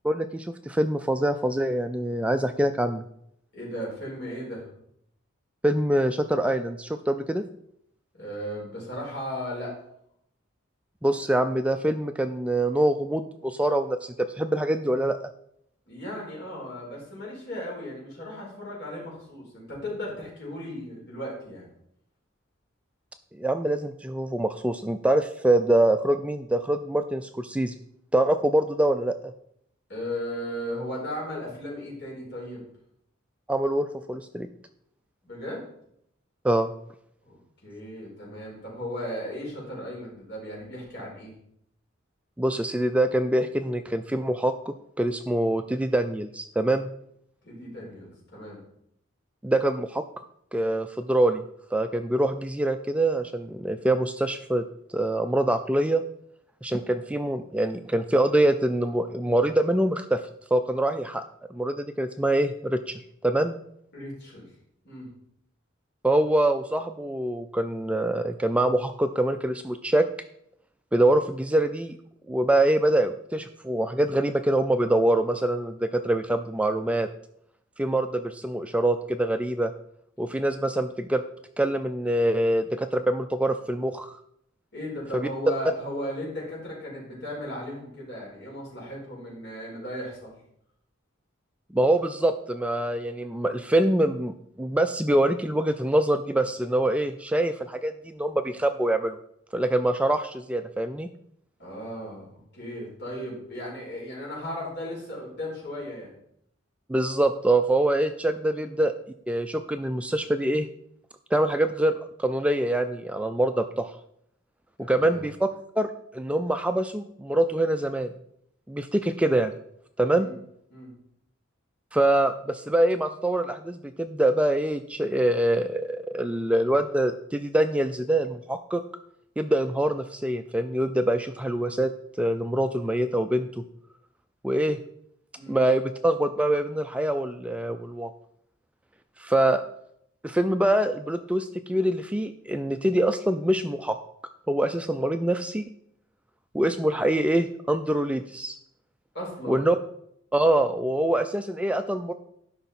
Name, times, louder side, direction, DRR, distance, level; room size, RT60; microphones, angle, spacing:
voice 1, 0.0-3.0 5.6-7.4 11.0-15.2 23.4-27.7 28.1-29.1 33.5-34.5 36.4-36.7 42.4-46.9 49.4-50.0 50.5-51.4 51.7-54.6 54.9-56.0 56.6-60.2 60.5-61.2 61.5-63.6 66.0-70.0 70.9-72.0 72.3-77.1 77.8-79.7 80.2-81.2 81.6-84.1 85.1-85.3 91.7-99.2 99.5-101.1 106.9-108.9 109.3-110.7 111.3-111.9 112.2-113.9 114.8-115.5 115.8-118.1 118.7-119.5 120.0-120.3 121.9-128.8 129.4-131.9 132.2-133.6 134.4-134.8 135.5-138.1 139.2-139.6 140.2-144.0 144.5-145.7 146.5-148.5 149.5-149.8 150.3-152.1, right 1 dB, 5° right, 8 dB, 0.3 m, -24 dB
voice 2, 3.5-4.7 8.1-9.7 15.9-21.7 29.9-32.6 35.2-35.6 37.2-37.4 37.6-41.3 47.4-48.6 63.9-64.5 64.8-65.1 84.7-90.3 101.6-106.1 108.6-108.7 114.8-115.3 120.1-120.3 120.7-120.9 135.4-135.6 149.1-149.6, equal, 60° left, -4 dB, 4.3 m, -36 dB
12.0 x 5.6 x 4.2 m, 0.72 s
head